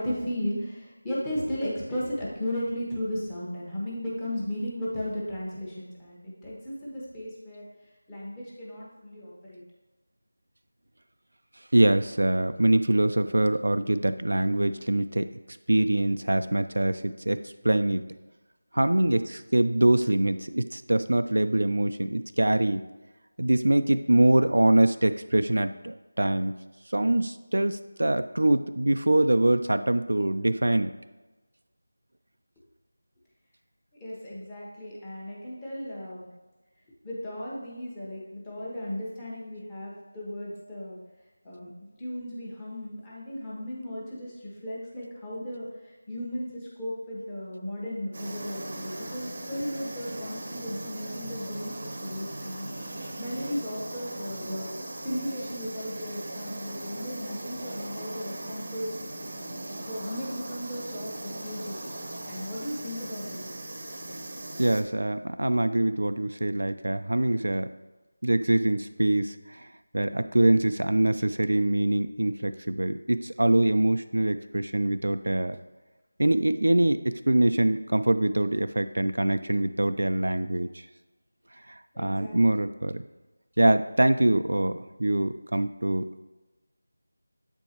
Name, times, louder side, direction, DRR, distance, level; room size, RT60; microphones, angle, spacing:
voice 1, 0.0-7.6 8.1-9.6 34.0-36.3 37.0-41.0 41.4-41.7 42.0-52.7 52.9-54.7 55.0-59.0 59.8-61.1 61.4-61.8 62.2-63.4 81.9-82.6, left 1 dB, 10° left, -6 dB, 1.0 m, -35 dB
voice 2, 11.7-18.1 18.7-22.8 23.4-26.6 26.9-30.9 64.6-67.7 68.2-69.7 69.9-75.6 76.2-80.7 81.7-83.0 83.6-86.2, right 1 dB, 75° right, 10 dB, 0.3 m, -24 dB
sound 1, 48.1-64.8, right 1 dB, 40° right, 0.7 m, -39 dB
7.6 x 4.5 x 2.9 m, 1.1 s
figure-of-eight pair, 170°, 0 cm